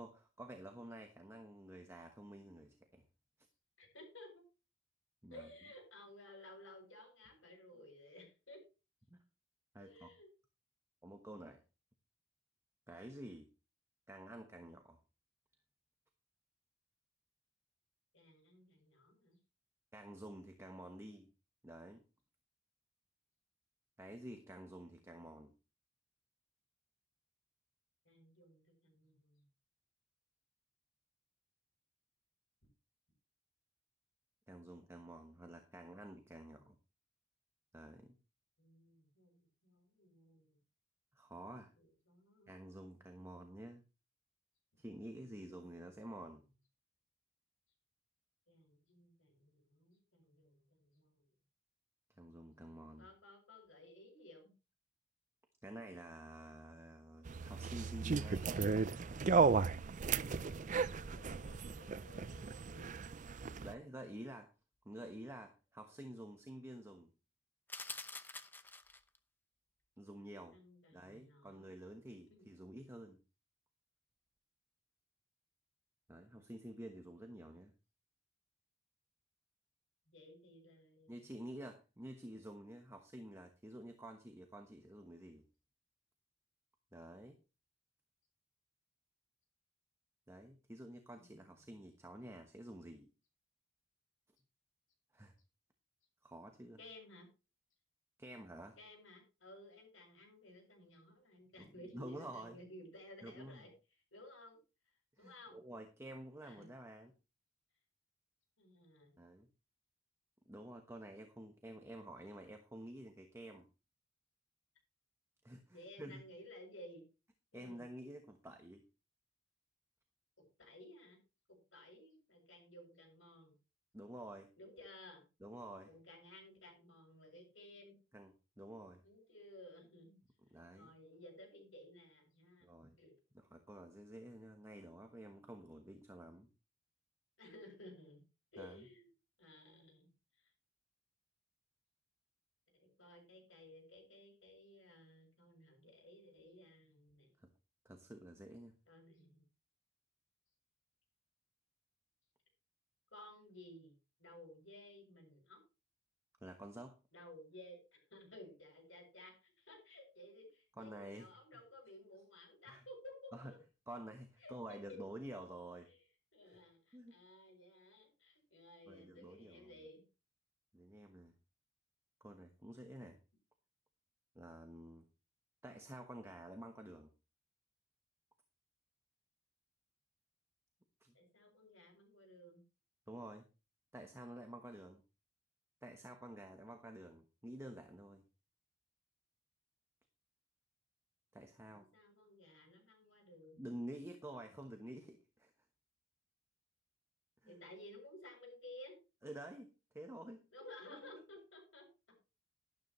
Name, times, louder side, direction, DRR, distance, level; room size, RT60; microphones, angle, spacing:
voice 1, 0.0-3.0 5.2-5.5 9.1-9.2 9.7-10.1 11.0-11.6 12.9-13.5 14.1-15.0 19.9-21.3 21.6-22.0 24.0-25.5 34.5-36.7 37.7-38.1 41.1-41.7 42.5-43.8 44.8-46.4 52.2-53.1 55.6-58.7 61.0-61.1 63.6-64.5 64.8-67.1 70.0-70.6 70.9-73.2 76.1-77.7 81.1-85.5 86.9-87.4 90.3-93.1 95.1-95.3 96.2-96.8 98.2-98.8 101.6-102.6 103.2-103.6 105.2-107.1 109.2-109.5 110.5-113.6 115.4-116.2 117.5-118.8 123.9-124.5 125.4-125.9 128.1-129.0 130.5-130.9 132.6-132.9 133.3-136.5 138.6-138.8 147.4-147.5 147.8-148.8 156.4-157.0 160.8-161.3 162.7-162.8 163.3-163.5 163.9-165.9 166.5-166.6 166.9-167.1 168.9-169.7 170.7-171.3 172.2-173.2 174.3-175.1 175.6-177.1 181.0-181.2 183.1-183.4 183.9-185.0 185.8-188.2 191.3-191.9 193.6-195.5 197.4-197.5 199.2-199.7 199.9-200.4 200.9-201.0, right 1 dB, 15° right, 4 dB, 1.1 m, -51 dB
voice 2, 3.8-4.3 5.3-8.6 9.8-10.3 18.1-19.4 28.0-29.4 36.5-36.7 38.6-40.6 41.8-42.6 45.2-46.2 48.5-51.3 53.0-54.5 60.7-63.0 70.5-71.7 72.3-72.4 80.1-81.3 91.1-91.7 96.8-97.3 98.8-103.7 104.1-104.6 105.2-105.6 106.4-106.7 108.6-109.2 115.7-117.1 117.5-117.9 120.4-121.2 121.5-123.5 124.6-125.2 125.8-128.0 129.0-130.2 130.7-132.7 133.0-133.2 135.5-135.8 137.4-138.2 138.5-139.1 139.4-140.1 142.8-147.3 148.9-149.4 153.1-153.9 154.2-155.6 157.1-163.6 164.4-165.0 165.8-166.0 166.3-170.0 181.1-182.6 191.7-193.7 197.5-199.0 200.5-202.2, left 1 dB, 85° left, 1 dB, 7.8 m, -57 dB
sound 1, 57.3-63.7, right 5 dB, 40° right, 0.5 m, -35 dB
sound 2, 67.7-69.2, left 3 dB, 10° left, 0.7 m, -47 dB
12.0 x 12.0 x 3.1 m, 0.30 s
head